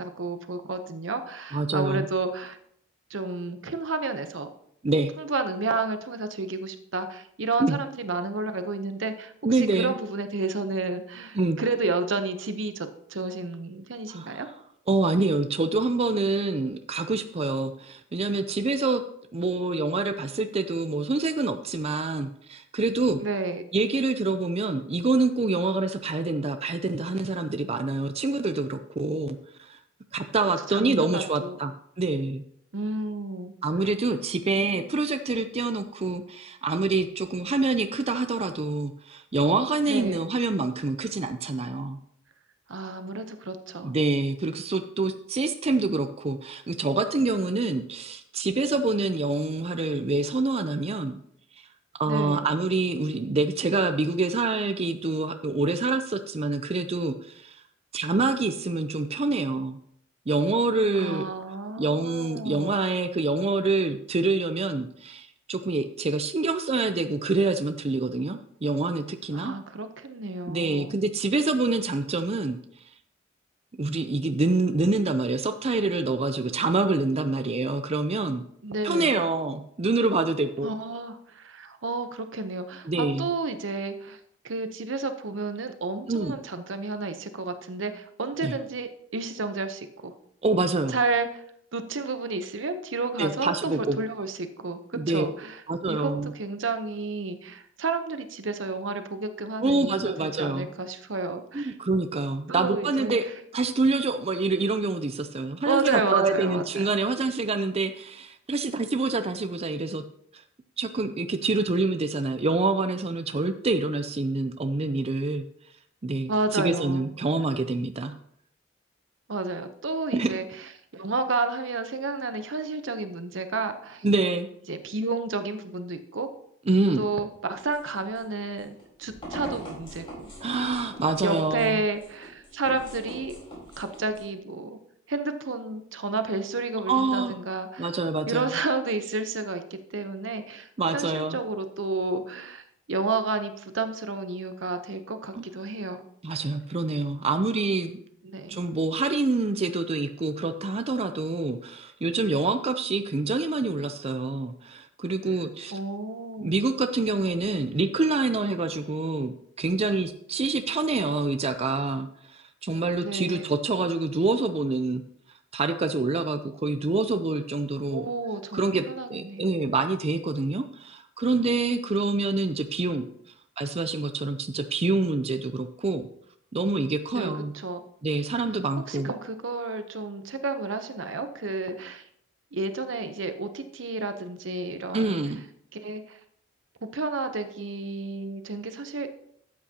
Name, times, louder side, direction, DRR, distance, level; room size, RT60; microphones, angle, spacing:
voice 1, 0.0-2.6 3.1-4.5 5.2-14.5 23.2-23.6 30.7-31.6 32.7-33.5 34.6-35.0 39.9-40.3 42.7-43.9 52.1-52.5 61.0-62.8 69.3-70.9 78.6-79.2 80.6-84.2 84.4-90.1 90.9-91.4 91.7-95.6 95.9-101.7 102.5-103.2 105.6-107.0 116.3-117.1 119.3-120.4 120.9-124.0 124.7-126.3 127.0-130.3 131.2-133.4 133.8-134.8 135.1-137.9 138.3-146.0 148.2-148.7 155.7-156.7 163.0-163.5 167.8-169.5 177.1-177.8 178.9-182.0 182.5-185.2 185.7-186.2 186.8-189.1, right 3 dB, 80° right, 9 dB, 0.8 m, -31 dB
voice 2, 1.5-2.1 4.8-5.1 7.6-7.8 9.4-9.9 11.3-11.6 14.1-14.4 14.9-19.0 19.3-23.2 23.7-29.8 30.1-32.4 33.6-42.0 43.8-51.2 52.0-57.6 57.9-59.8 60.3-61.3 61.8-69.5 70.5-72.6 73.8-78.4 78.8-80.7 82.9-83.3 86.1-86.4 88.4-88.5 90.4-90.9 93.2-94.0 94.9-95.3 95.7-96.3 99.6-100.7 101.5-103.2 103.5-110.0 110.8-115.5 116.0-118.2 120.1-120.3 124.0-124.5 126.7-127.0 130.4-131.8 136.9-137.4 137.8-138.5 140.8-141.4 145.3-145.4 146.2-148.0 148.5-155.8 156.4-165.0 165.5-168.1 168.5-168.8 169.1-173.0 173.6-176.1 176.5-177.5 178.0-179.1 184.9-185.4, right 3 dB, 35° right, 8 dB, 0.5 m, -26 dB
sound 1, 127.5-134.2, equal, 30° left, 4.3 m, -42 dB
12.5 x 8.5 x 2.9 m, 0.68 s
head